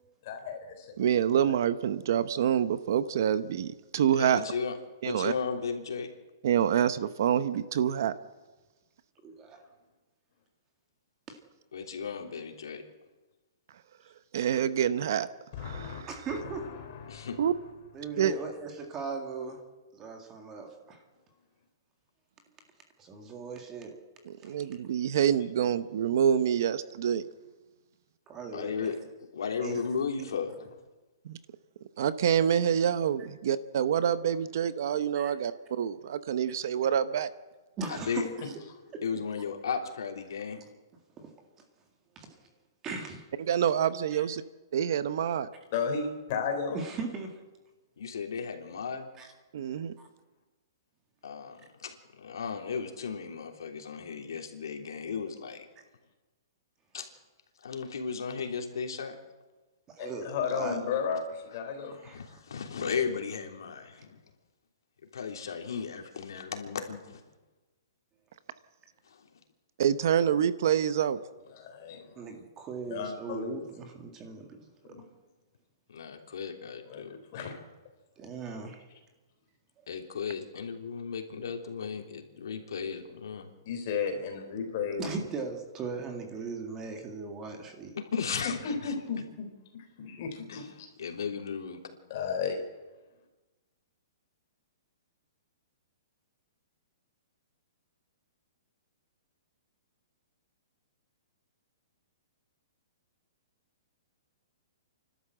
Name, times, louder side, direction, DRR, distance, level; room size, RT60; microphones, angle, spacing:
voice 1, 0.2-1.0 1.4-1.5 15.5-16.0 16.3-17.3 45.7-46.8 60.0-62.0 71.5-72.0 72.9-73.6 74.9-75.0 76.9-77.5 83.7-85.1 88.6-89.5 89.7-90.7 92.1-92.6, left 6 dB, 35° left, 4 dB, 4.0 m, -34 dB
voice 2, 1.0-4.4 5.0-5.3 6.4-8.1 14.3-15.3 15.6-16.1 17.4-17.5 18.2-18.3 24.3-27.3 31.2-31.4 32.0-37.3 43.5-44.4 44.7-45.5 49.5-49.9 69.8-71.2, right 9 dB, 50° right, 14 dB, 0.8 m, -27 dB
voice 3, 4.1-4.8 5.0-6.1 11.7-12.8 17.1-17.4 28.5-30.8 37.9-38.2 39.0-40.6 48.0-49.1 51.2-55.6 56.9-57.1 57.6-59.2 62.0-64.2 65.1-67.2 69.0-69.4 71.9-72.1 75.9-77.1 79.9-83.5 88.0-88.9 90.5-90.7 91.0-91.8, left 6 dB, 75° left, 3 dB, 3.2 m, -35 dB
voice 4, 9.2-9.6 11.3-11.4 16.0-16.7 17.9-19.6 19.9-21.0 23.0-23.9 24.4-24.7 28.3-28.9 29.6-29.8 35.1-35.3 37.8-38.5 38.9-39.0 41.2-41.3 42.2-42.4 42.8-43.3 44.1-44.2 46.7-47.4 49.2-49.3 50.0-50.1 59.9-60.8 62.0-62.2 72.2-74.9 78.2-78.8 85.0-88.0, right 4 dB, 15° right, 4 dB, 2.0 m, -39 dB
30.0 x 12.5 x 7.9 m, 1.2 s
hypercardioid pair, 170°, 2 cm